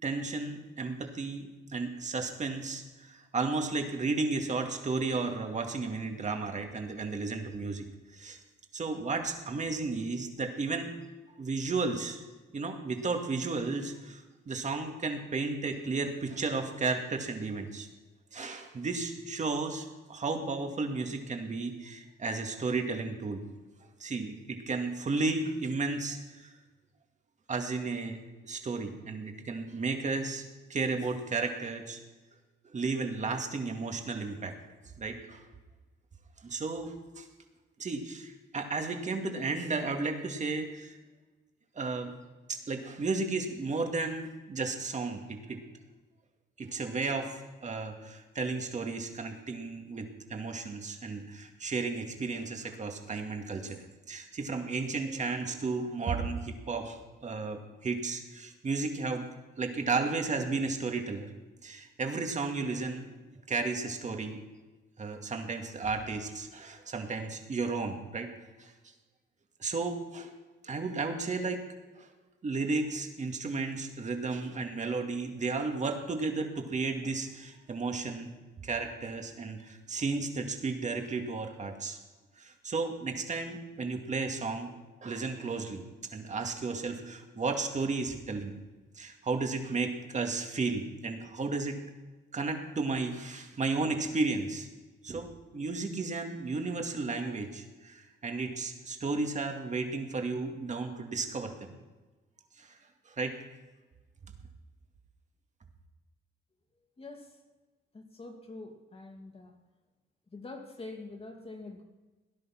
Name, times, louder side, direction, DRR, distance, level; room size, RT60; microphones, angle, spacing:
voice 1, 0.0-7.9 8.1-8.4 8.7-10.9 11.4-12.2 12.5-17.9 18.3-23.5 24.0-26.5 27.5-28.2 28.5-30.4 30.7-32.0 32.7-34.5 35.0-35.4 36.4-37.3 37.8-41.0 41.8-42.1 42.5-45.6 46.6-53.8 54.1-59.3 59.6-61.3 61.6-63.1 63.5-64.4 65.0-68.3 68.6-68.7 69.6-70.3 70.6-71.6 72.0-72.1 72.4-78.3 78.6-82.0 82.4-84.7 85.0-88.5 89.0-91.8 92.3-94.7 95.0-101.7 102.6-102.7 103.1-103.4, right 3 dB, 35° right, 4 dB, 2.3 m, -33 dB
voice 2, 107.0-107.3 107.9-109.6 110.3-111.8, left 2 dB, 30° left, 3 dB, 2.6 m, -45 dB
17.5 x 11.0 x 6.0 m, 1.2 s
cardioid pair, 90°, 20 cm